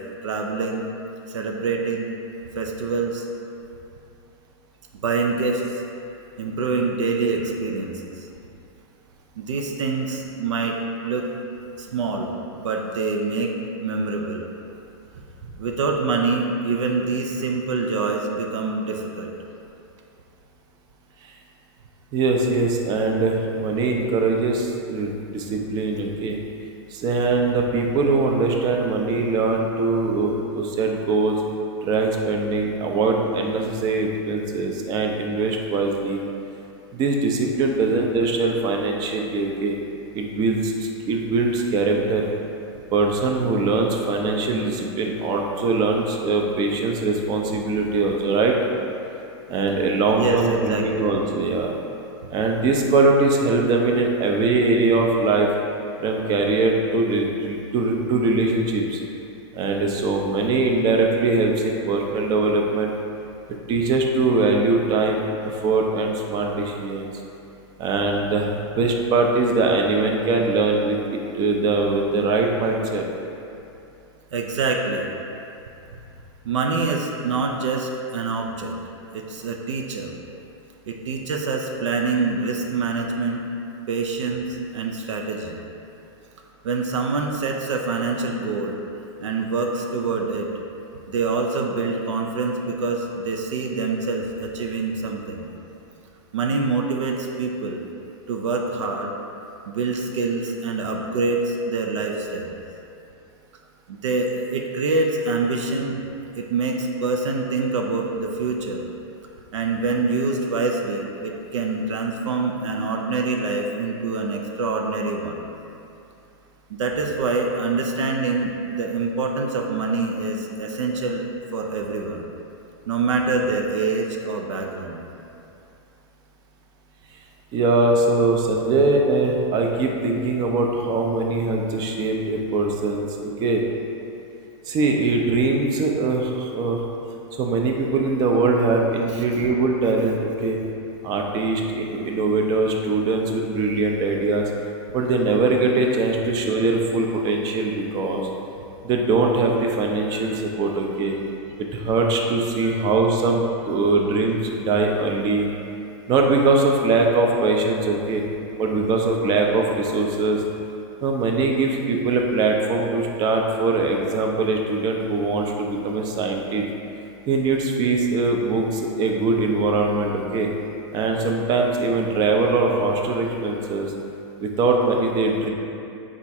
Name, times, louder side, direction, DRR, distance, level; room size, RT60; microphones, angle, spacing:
voice 1, 0.2-0.9 1.3-2.1 2.5-3.3 5.0-5.8 6.4-8.3 9.4-11.2 11.8-14.5 15.5-19.3 50.2-51.1 74.3-75.1 76.4-78.7 79.1-80.1 80.9-83.4 83.9-85.6 86.6-88.8 89.2-90.5 91.1-95.5 96.3-97.8 98.3-99.1 99.7-102.5 103.9-106.1 106.4-108.9 109.5-115.5 116.7-121.3 121.5-122.3 122.9-125.0 139.1-139.4 150.1-150.9 152.6-153.3, right 4 dB, 90° right, 1 dB, 0.4 m, -25 dB
voice 2, 22.1-26.4 26.9-31.4 31.8-36.2 36.9-39.7 40.1-42.3 42.9-48.5 49.5-51.7 52.3-55.5 56.0-59.0 59.5-62.9 63.7-67.1 67.8-73.0 127.5-133.6 134.7-136.8 137.4-140.6 141.0-144.5 144.9-148.3 148.8-151.2 151.7-155.5 156.1-158.2 158.6-160.4 161.0-166.6 167.3-170.5 170.9-173.9 174.4-175.5, right 3 dB, 25° right, 1 dB, 0.4 m, -22 dB
4.3 x 2.4 x 4.1 m, 2.7 s
hypercardioid pair, 135°, 15 cm